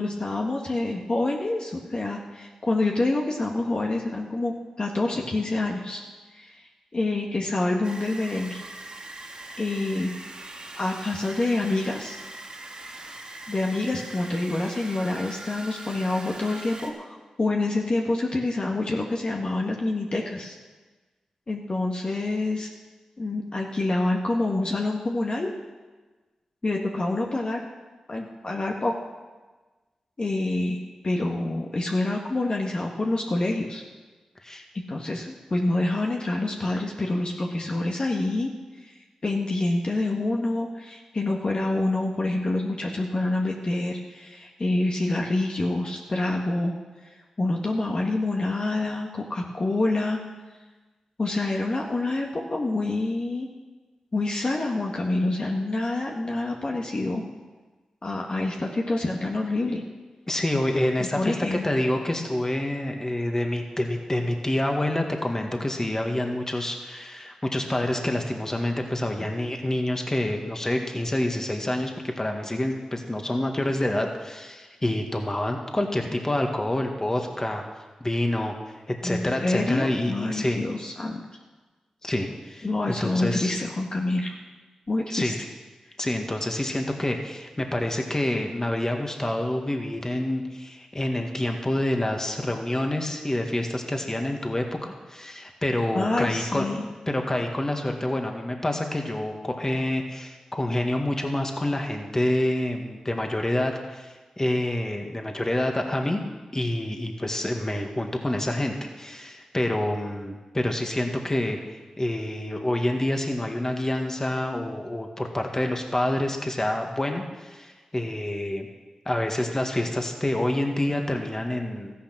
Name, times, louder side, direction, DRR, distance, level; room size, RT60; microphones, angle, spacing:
voice 1, 0.0-6.0 6.3-6.6 6.9-8.6 9.6-10.1 10.8-12.2 12.8-13.1 13.5-20.6 21.5-22.7 23.2-25.5 26.6-27.6 28.1-28.9 30.2-33.8 34.9-38.5 38.8-38.9 39.2-46.7 47.4-50.2 51.2-53.5 54.1-57.2 58.0-59.8 61.2-61.7 79.0-81.2 82.6-84.3 84.9-85.5 95.9-96.9, left 2 dB, 50° left, 0 dB, 1.7 m, -27 dB
sound 1, 7.8-16.9, right 2 dB, 45° right, 2.5 m, -41 dB
voice 2, 60.3-77.6 78.0-78.6 78.9-80.6 82.0-83.6 85.1-85.4 86.0-96.7 97.1-106.2 106.5-111.6 112.0-118.7 119.1-121.9, left 1 dB, 25° left, 3 dB, 2.0 m, -27 dB
14.0 x 10.5 x 6.1 m, 1.3 s
cardioid pair, 45°, 2 cm